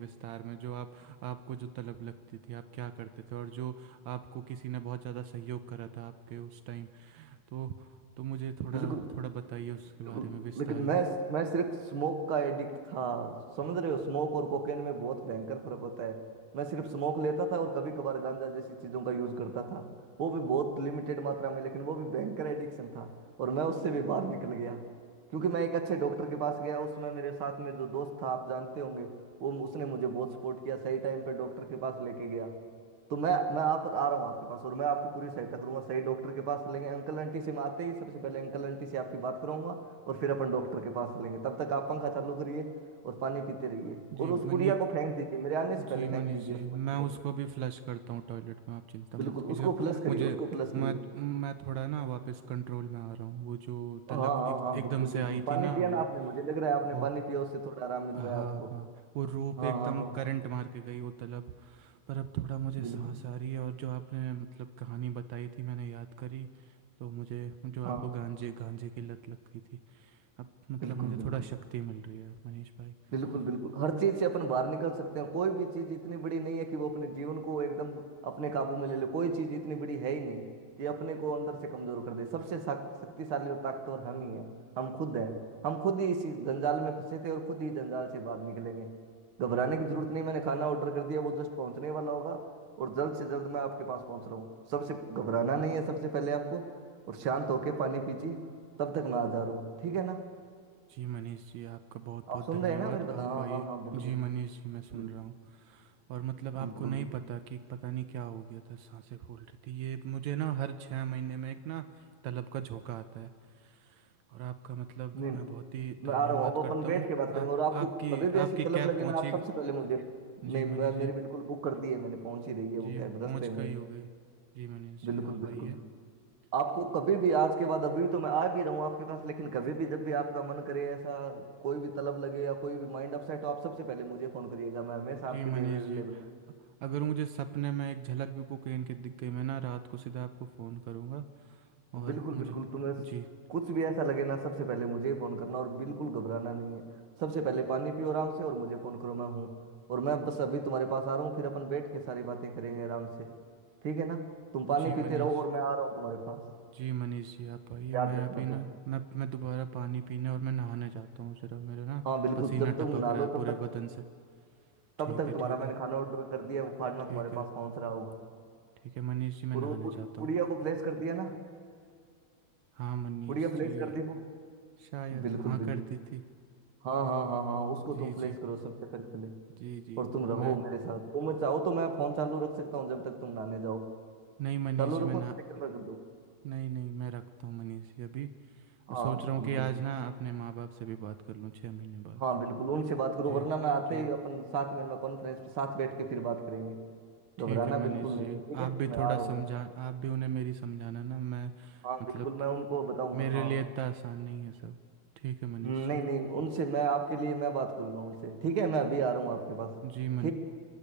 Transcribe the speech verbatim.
विस्तार में जो आप आपको जो तलब लगती थी, आप क्या करते थे, और जो आपको किसी ने बहुत ज़्यादा सहयोग करा था आपके उस टाइम, तो तो मुझे थोड़ा थोड़ा बताइए उसके बारे में विस्तार। लेकिन मैं मैं सिर्फ स्मोक का एडिक्ट था, समझ रहे हो, स्मोक और कोकेन में बहुत भयंकर फर्क होता है। मैं सिर्फ स्मोक लेता था और कभी कभार गांजा जैसी चीज़ों का यूज़ करता था, वो भी बहुत लिमिटेड मात्रा में, लेकिन वो भी भयंकर एडिक्शन था और मैं उससे भी बाहर निकल गया क्योंकि मैं एक अच्छे डॉक्टर के पास गया। उसमें मेरे साथ में जो दोस्त था, आप जानते होंगे, वो उसने मुझे बहुत सपोर्ट किया, सही टाइम पे डॉक्टर के पास लेके गया। तो मैं मैं आप आ रहा हूँ आपके पास और मैं आपकी पूरी सहायता करूँगा, सही डॉक्टर के पास लेंगे। अंकल आंटी से मैं आते ही सबसे पहले अंकल आंटी से आपकी बात कराऊंगा और फिर अपन डॉक्टर के पास लेंगे। तब तक आप पंखा चालू करिए और पानी पीते रहिए और उस गुड़िया को फेंक दीजिए, मेरे आने से पहले फेंक दीजिए। मैं उसको भी फ्लश करता हूँ टॉयलेट में, आप चिंता बिल्कुल उसको फ्लश करिए, उसको फ्लश। मैं मैं थोड़ा ना वापस कंट्रोल में आ रहा हूँ, वो जो तलब एकदम से आई थी ना, आपने मुझे लग रहा है आपने पानी पिया, उससे थोड़ा आराम मिल रहा है आपको। वो रूप एकदम करंट मार के गई वो तलब, पर अब थोड़ा मुझे सांस आ रही है। और जो आपने मतलब कहानी बताई थी मैंने याद करी, तो मुझे जो आपको गांजे गांजे की लत लग गई थी, अब मतलब मुझे थोड़ा शक्ति मिल रही है मनीष भाई। बिल्कुल बिल्कुल, हर चीज़ से अपन बाहर निकल सकते हैं। कोई भी चीज़ इतनी बड़ी नहीं है कि वो अपने जीवन को एकदम अपने काबू में ले ले, कोई चीज़ इतनी बड़ी है ही नहीं कि अपने को अंदर से कमज़ोर कर दे। सबसे शक्तिशाली और ताकतवर हम ही हैं, हम खुद हैं। हम खुद ही इसी जंजाल में फंसे थे और खुद ही जंजाल से बाहर निकलेंगे, घबराने की जरूरत नहीं। मैंने खाना ऑर्डर कर दिया, वो जस्ट पहुंचने वाला होगा और जल्द से जल्द मैं आपके पास पहुंच रहा हूँ। सबसे घबराना नहीं है सबसे पहले आपको, और शांत होकर पानी पीजिए, तब तक मैं आ जा रहा हूँ, ठीक है ना? जी मनीष जी, आपका बहुत बहुत सुन रहे हैं ना मेरे बात? जी मनीष जी, मैं सुन रहा हूँ। और मतलब आपको नहीं पता कि पता नहीं क्या हो गया था, सांसें फूल रही थी। ये मुझे ना हर छः महीने में एक ना तलब का झोंका आता है, और आपका मतलब मैं बहुत ही धन्यवाद करता हूँ। बैठ के बात करेंगे और आपकी आपकी कैब पहुँची सबसे पहले मुझे नहीं, मेरी बिल्कुल बुक कर दी है मैंने, पहुँच ही रही है वो कैब, पहुँच गई होगी। जी मनीष बिल्कुल बिल्कुल। आपको कभी भी आज के बाद, अभी तो मैं आ भी रहा हूँ आपके पास, लेकिन कभी भी जब भी आपका मन करे, ऐसा कोई भी तलब लगे या कोई भी माइंड अपसेट हो, आप सबसे पहले मुझे फ़ोन करिएगा, मैं हमेशा आपके। अगर मुझे सपने में एक झलक भी कोकेन की दिख गई, मैं ना रात को सीधा आपको फ़ोन करूँगा। बिल्कुल बिल्कुल, तुम्हें जी कुछ भी ऐसा लगे ना, सबसे पहले मुझे फ़ोन करना और बिल्कुल घबराना नहीं है। सबसे पहले पानी पियो आराम से और मुझे फ़ोन करो, मैं हूँ। और मैं बस अभी तुम्हारे पास आ रहा हूँ, फिर अपन बैठ के सारी बातें करेंगे आराम से, ठीक है ना? तुम पानी पीते रहो और मैं आ रहा हूँ तुम्हारे पास। जी मनीष जी, आप आइए, मैं अभी ना मैं मैं दोबारा पानी पीने और मैं नहाने जाता हूँ जरा, मेरा ना पसीना टपक रहा है पूरे बदन से। तब तक तुम्हारा मैंने खाना ऑर्डर कर दिया, वो खाना तुम्हारे पास पहुँच रहा होगा, ठीक है मनीष जी? मैं नहाने जाता हूँ। गुड़िया को प्लेस कर दिया ना? हाँ मनीष, गुड़िया प्लेस कर दी वो शायद, बिल्कुल हाँ करती थी। हाँ हाँ हाँ हाँ, उसको तुम प्लेस करो सबसे पहले। जी जी, और तुम रहो मेरे साथ। तुम चाहो तो मैं फोन चालू रख सकता हूँ जब तक तुम नहाने जाओ। नहीं मनीष, मैं ना नहीं नहीं मैं रखता हूँ मनीष जी अभी। सोच रहा हूँ कि आज ना अपने माँ बाप से भी बात कर लूँ छः महीने बाद। हाँ बिल्कुल, उनसे बात करो, वरना मैं आते ही अपन साथ में कॉन्फ्रेंस में साथ बैठ के फिर बात करेंगे। घबराना बिल्कुल नहीं। आप भी थोड़ा समझा, आप भी उन्हें मेरी समझाना ना, मैं मतलब मैं उनको बताऊँ, मेरे लिए इतना आसान नहीं है सब, ठीक है मनीष? नहीं नहीं, उनसे मैं आपके लिए मैं बात करूँगा उनसे, ठीक है? मैं अभी आ रहा हूँ आपके पास। जी मनीष।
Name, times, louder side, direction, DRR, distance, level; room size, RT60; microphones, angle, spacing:
voice 1, 0.0-7.7 8.2-11.0 44.1-44.7 45.9-49.7 50.1-50.4 50.7-56.1 56.9-57.1 58.1-58.9 59.2-66.5 67.0-69.4 69.9-72.9 100.9-103.7 103.9-111.9 112.2-113.3 113.6-117.1 117.3-119.4 120.4-121.1 122.8-124.1 124.6-125.8 135.3-136.3 136.8-141.6 141.9-142.6 143.0-143.3 154.9-155.3 156.7-162.1 162.4-163.9 165.1-165.2 165.4-165.7 167.1-167.5 168.8-170.3 172.8-173.9 174.8-176.2 178.0-178.4 179.6-180.0 180.3-180.6 184.4-185.3 186.4-188.3 188.9-192.2 193.3-193.5 193.9-194.1 197.5-201.9 202.1-202.3 203.1-204.8 205.2-205.8 209.8-210.3, right 10 dB, 90° right, 10 dB, 1.6 m, -37 dB
voice 2, 8.7-9.0 10.1-16.2 16.5-19.9 20.2-23.1 23.4-24.9 25.3-32.6 33.1-42.7 43.0-46.6 47.0-47.1 49.2-51.0 54.1-58.7 59.6-60.2 62.8-63.1 67.8-68.1 70.8-71.3 73.1-80.5 80.8-84.5 84.8-88.9 89.4-92.5 92.8-96.7 97.1-98.4 98.8-100.3 102.3-104.1 104.9-105.1 106.6-107.0 115.1-115.5 116.0-120.1 120.4-123.7 125.0-125.8 126.5-136.2 141.9-143.1 143.5-146.8 147.2-149.6 149.9-153.3 153.8-156.5 157.9-158.6 162.1-163.6 165.0-168.1 169.5-171.4 173.3-174.2 175.1-175.7 176.8-179.3 180.0-183.9 184.8-185.2 185.5-186.0 188.9-189.7 192.2-196.8 197.4-199.3 201.8-203.6 205.6-209.8 210.2-210.3, right 5 dB, 45° right, 7 dB, 1.9 m, -33 dB
27.5 x 22.5 x 8.5 m, 2.3 s
omnidirectional pair, 4.4 m